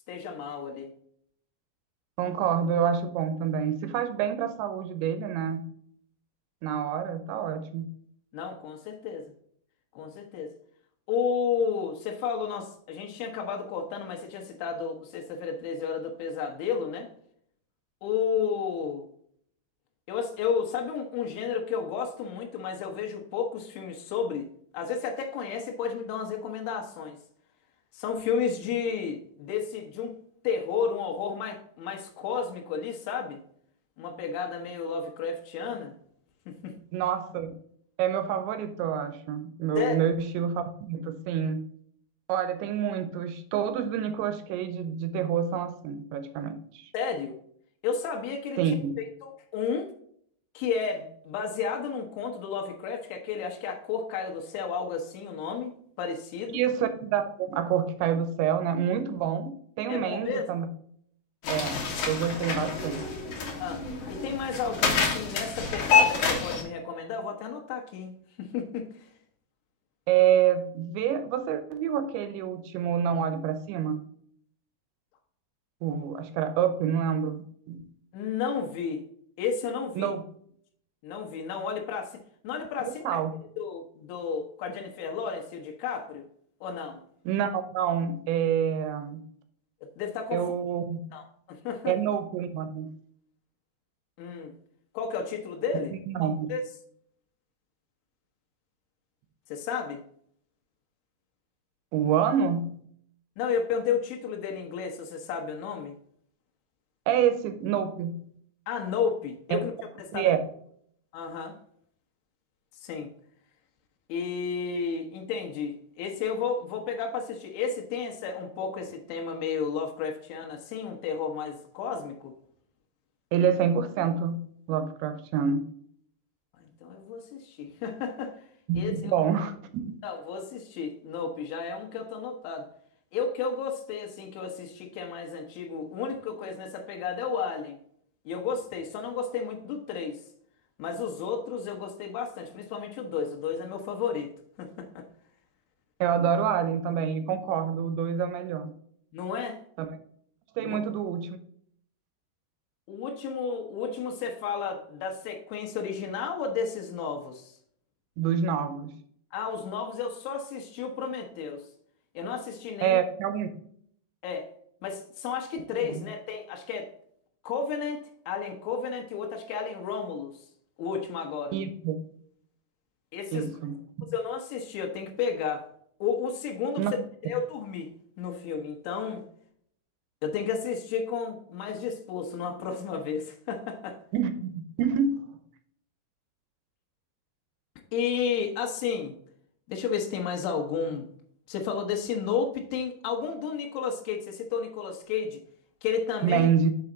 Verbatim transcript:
esteja mal ali. Concordo, eu acho bom também. Se faz bem para a saúde dele, né? Na hora, tá ótimo. Não, com certeza. Com certeza. O, você falou, nós, a gente tinha acabado cortando, mas você tinha citado o Sexta-feira treze, Hora do Pesadelo, né? O, eu, eu, sabe um, um gênero que eu gosto muito, mas eu vejo poucos filmes sobre? Às vezes você até conhece e pode me dar umas recomendações. São filmes de, desse, de um terror, um horror mais, mais cósmico ali, sabe? Uma pegada meio Lovecraftiana. Nossa, é meu favorito, eu acho. Meu, É, meu estilo favorito, sim. Olha, tem muitos. Todos do Nicolas Cage de terror são assim, praticamente. sério? Eu sabia que ele tinha Sim. feito um que é baseado num conto do Lovecraft, que é aquele, acho que é A Cor Caiu do Céu, algo assim, o nome, parecido. Isso é da A Cor que Caiu do Céu, né? Muito bom. Tem o É bom Mandy mesmo? também. É, eu gostei bastante. Ah, e tem mais algum assim nessa pegada que você pode me recomendar? Eu vou até anotar aqui, hein? Vê, você viu aquele último Não Olhe Pra Cima? O, acho que era Up, não lembro. Não vi. Esse eu não vi. No, Não vi. Não olhe pra cima. Não olhe pra cima é aquele total. do, do, com a Jennifer Lawrence e o DiCaprio? Ou não? Não, não. É, Eu devo estar confundindo. eu, Não. é Nope o nome. Hum. Qual que é o título dele? Em Não. inglês? Você sabe? O ano? Não, eu perguntei o título dele em inglês, se você sabe o nome. É esse, Nope. Ah, Nope. Eu que não tinha prestado. É. Aham. Sim. E entendi. Esse eu vou, vou pegar para assistir. Esse tem esse, um pouco esse tema meio Lovecraftiano, assim, um terror mais cósmico? Ele é cem por cento Lovecraftiano. Ah, então eu vou assistir. Esse eu Bom, não, vou assistir. Nope, já é um que eu tô anotado. Eu que eu gostei, assim, que eu assisti, que é mais antigo, o único que eu conheço nessa pegada é o Alien. E eu gostei, só não gostei muito do três. Mas os outros eu gostei bastante, principalmente o dois. O dois é meu favorito. eu adoro Alien também, e concordo, o dois é o melhor. Não é? Também. Gostei muito do último. O último, o último você fala da sequência original ou desses novos? Dos novos. Ah, os novos eu só assisti o Prometheus. Eu não assisti nem. É, realmente. É, mas são acho que três, né? Tem, acho que é Covenant, Alien Covenant e o outro acho que é Alien Romulus, o último agora. Isso, Esses isso. novos eu não assisti, eu tenho que pegar. O, o segundo, pra você ter Não, ideia, eu dormi no filme, então eu tenho que assistir com mais disposto numa próxima vez. E assim, deixa eu ver se tem mais algum. Você falou desse Nope, tem algum do Nicolas Cage, você citou o Nicolas Cage, que ele também Mandy.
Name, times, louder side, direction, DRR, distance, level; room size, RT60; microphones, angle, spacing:
voice 1, 0.1-0.9 8.3-9.3 10.0-10.5 11.1-17.1 18.0-19.1 20.1-27.2 27.9-30.1 30.5-33.4 34.0-36.0 36.5-36.8 39.8-40.0 46.9-47.4 47.8-49.9 50.6-55.7 56.0-56.6 59.9-60.4 63.6-68.1 68.4-68.9 78.1-79.1 79.4-80.1 81.0-83.2 83.6-86.3 86.6-87.0 90.0-90.5 91.1-92.0 94.2-94.5 95.0-95.9 96.5-96.6 99.5-100.0 103.4-105.9 108.7-109.7 110.0-110.3 111.1-111.6 112.8-113.1 114.1-122.3 126.6-128.4 128.8-129.2 130.0-132.7 133.1-137.8 138.3-140.2 140.8-144.3 144.6-145.0 149.1-149.6 150.6-150.8 152.9-157.6 159.3-161.6 162.2-163.0 164.2-164.5 164.8-166.9 167.4-170.3 170.8-171.6 173.1-173.5 174.1-175.7 176.0-177.0 177.2-177.9 178.2-179.2 180.2-184.0 187.9-189.1 189.7-191.1 191.5-195.4 195.8-196.5, left 6 dB, 80° left, 2 dB, 3.4 m, -32 dB
voice 2, 2.2-5.7 6.6-7.9 36.9-37.6 38.0-41.6 42.3-46.9 48.6-48.9 56.5-60.7 61.5-61.8 62.1-63.1 70.1-74.0 75.8-77.8 80.0-80.2 83.0-83.3 87.3-89.2 90.3-91.0 91.9-92.9 96.1-96.5 101.9-102.9 107.1-108.3 109.5-109.6 110.1-110.4 123.3-125.7 128.7-129.9 146.0-148.7 149.8-150.0 150.6-151.4 158.2-158.9 162.8-163.5 165.8-166.0 171.5-172.0 173.3-173.8 176.8-176.9 184.1-185.3 196.2-196.7, right 8 dB, 80° right, 9 dB, 3.0 m, -27 dB
sound 1, 61.4-66.6, left 5 dB, 60° left, 2.4 m, -27 dB
7.1 x 5.6 x 3.8 m, 0.63 s
omnidirectional pair, 5.5 m